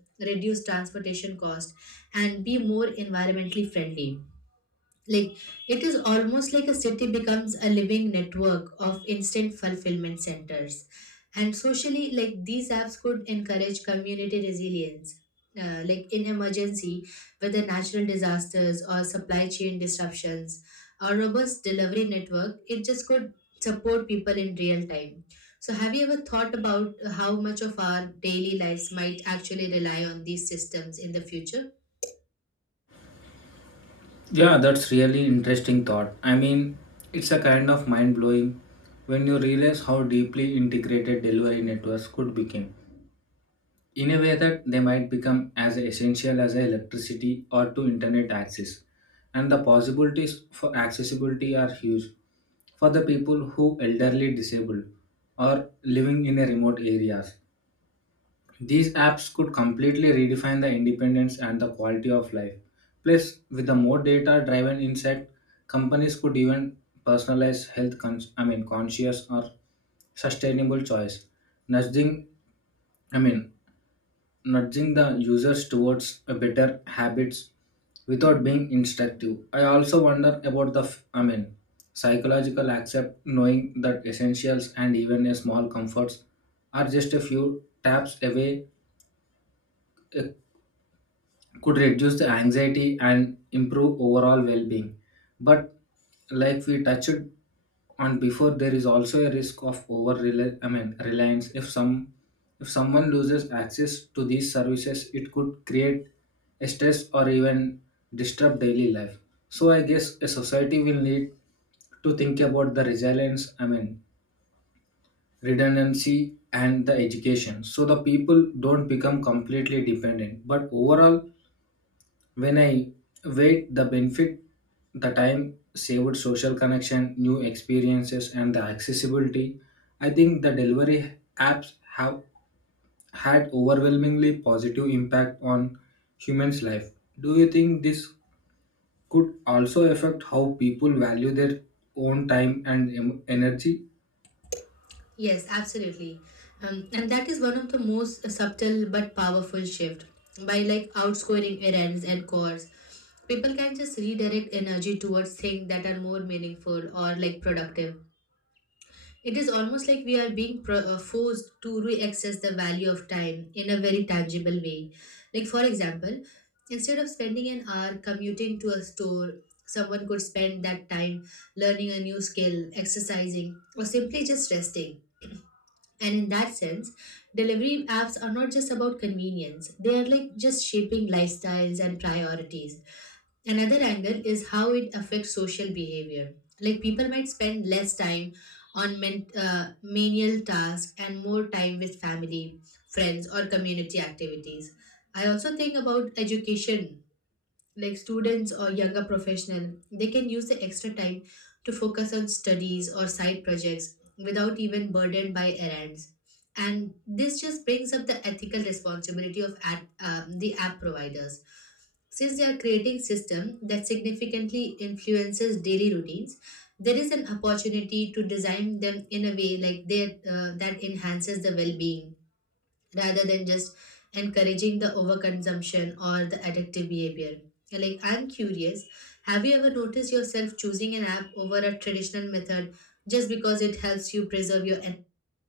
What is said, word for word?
reduce transportation cost, and be more environmentally friendly. Like it is almost like a city becomes a living network of instant fulfillment centers. And socially, like these apps could encourage community resilience. Uh, like in emergency, whether natural disasters or supply chain disruptions, a robust delivery network, it just could support people in real time. So, have you ever thought about how much of our daily lives might actually rely on these systems in the future? Yeah, that's really interesting thought. I mean, it's a kind of mind blowing when you realize how deeply integrated delivery networks could become. In a way that they might become as essential as electricity or to internet access. And the possibilities for accessibility are huge. For the people who elderly disabled or living in a remote areas, these apps could completely redefine the independence and the quality of life. Plus, with the more data driven insight, companies could even personalize health cons- I mean conscious or sustainable choice, nudging I mean nudging the users towards a better habits without being instructive. I also wonder about the f- I mean psychological accept knowing that essentials and even a small comforts are just a few taps away uh, could reduce the anxiety and improve overall well-being. But like we touched on before, there is also a risk of over rely I mean reliance. If some if someone loses access to these services, it could create a stress or even disrupt daily life. So I guess a society will need to think about the resilience, I mean redundancy and the education. So the people don't become completely dependent. But overall, when I weigh the benefit, the time saved, social connection, new experiences, and the accessibility, I think the delivery apps have had overwhelmingly positive impact on humans' life. Do you think this could also affect how people value their own time and em- energy? Yes, absolutely. Um, and that is one of the most subtle but powerful shift. By like outscoring errands and chores, people can just redirect energy towards things that are more meaningful or like productive. It is almost like we are being pro- uh, forced to re-access the value of time in a very tangible way. Like for example, instead of spending an hour commuting to a store, someone could spend that time learning a new skill, exercising, or simply just resting. And in that sense, delivery apps are not just about convenience, they are like just shaping lifestyles and priorities. Another angle is how it affects social behavior. Like people might spend less time on men- uh, menial tasks and more time with family, friends, or community activities. I also think about education, like students or younger professional, they can use the extra time to focus on studies or side projects without even burdened by errands. And this just brings up the ethical responsibility of ad, um, the app providers, since they are creating system that significantly influences daily routines. There is an opportunity to design them in a way like they, uh, that enhances the well-being rather than just encouraging the overconsumption or the addictive behavior. Like, I'm curious, have you ever noticed yourself choosing an app over a traditional method just because it helps you preserve your energy?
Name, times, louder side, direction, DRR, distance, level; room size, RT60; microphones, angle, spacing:
voice 1, 0.2-4.2 5.1-15.0 15.5-23.3 23.6-31.6 145.2-149.9 150.3-157.9 158.9-166.4 166.7-169.3 169.7-174.9 175.3-175.4 176.0-183.2 183.4-186.3 186.6-192.5 192.9-196.9 197.8-203.9 204.2-206.0 206.5-211.7 212.2-222.1 222.9-227.4 227.7-234.9, left 1 dB, 55° left, -2 dB, 4.4 m, -28 dB
voice 2, 34.3-36.7 37.1-38.5 39.1-42.7 44.0-48.7 49.3-52.1 52.8-54.8 55.4-57.2 58.6-62.5 63.0-65.2 65.7-66.7 67.1-69.5 70.2-71.2 71.7-72.2 73.1-73.4 74.4-77.4 78.1-81.5 82.0-86.2 86.7-87.5 87.8-88.6 90.1-90.2 91.6-94.9 95.4-95.6 96.3-97.2 98.0-102.0 102.6-106.0 106.6-107.7 108.1-109.1 109.5-111.2 112.0-113.9 115.4-116.3 116.5-121.2 122.4-122.9 123.2-124.3 125.0-125.5 125.7-129.5 130.0-131.1 131.4-132.1 133.1-135.7 136.2-136.8 137.2-138.1 139.1-141.5 142.0-143.8, left 1 dB, 75° left, 1 dB, 2.8 m, -23 dB
11.5 x 5.2 x 2.6 m, 0.25 s
head